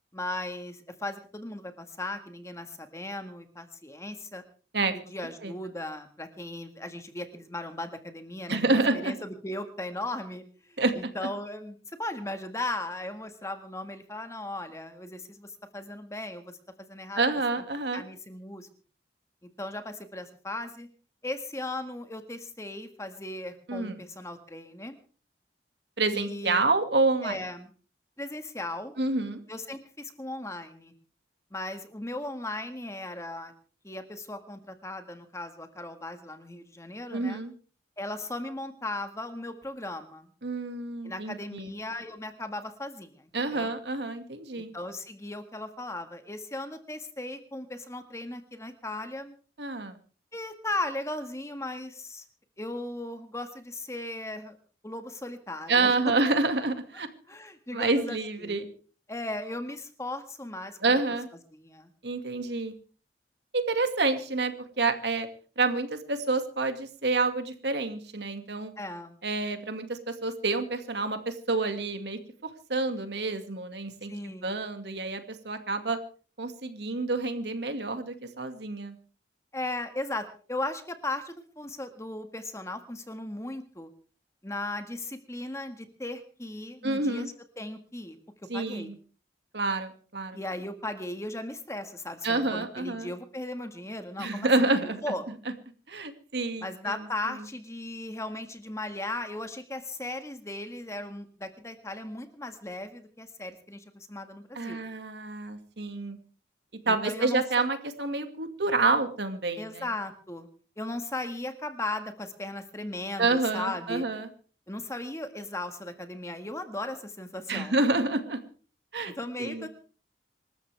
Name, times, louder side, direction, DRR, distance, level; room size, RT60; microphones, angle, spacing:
voice 1, 0.1-4.4 4.9-16.5 16.8-17.2 17.9-18.7 19.6-20.9 21.2-24.9 26.1-26.6 27.2-27.7 28.2-28.9 29.5-30.9 31.5-33.5 33.8-37.4 38.0-40.3 41.0-43.7 44.7-49.3 50.3-52.2 52.6-54.6 54.8-56.1 57.3-58.6 59.1-61.0 61.5-61.9 68.8-69.2 74.1-74.6 79.5-83.9 84.4-88.2 88.5-88.9 90.3-94.5 94.8-95.2 96.6-104.8 106.8-107.6 109.6-110.5 110.8-114.0 114.7-117.8 119.2-119.7, left 2 dB, 15° left, 8 dB, 1.7 m, -37 dB
voice 2, 8.5-9.1 10.8-11.1 17.2-18.0 23.7-24.0 26.0-27.4 29.0-29.4 37.1-37.5 40.4-41.7 43.3-44.7 49.6-50.0 55.7-57.1 57.7-58.7 60.8-61.3 62.0-62.7 63.5-65.3 65.6-68.7 69.2-74.1 74.4-76.0 76.4-79.0 86.8-87.3 88.5-89.0 89.5-90.4 92.2-93.1 94.2-95.0 95.9-97.0 97.3-97.4 104.6-106.2 106.9-109.9 113.2-114.3 117.5-118.4 118.9-119.1 119.4-119.7, right 3 dB, 75° right, 8 dB, 2.2 m, -28 dB
26.5 x 13.5 x 3.5 m, 0.39 s
head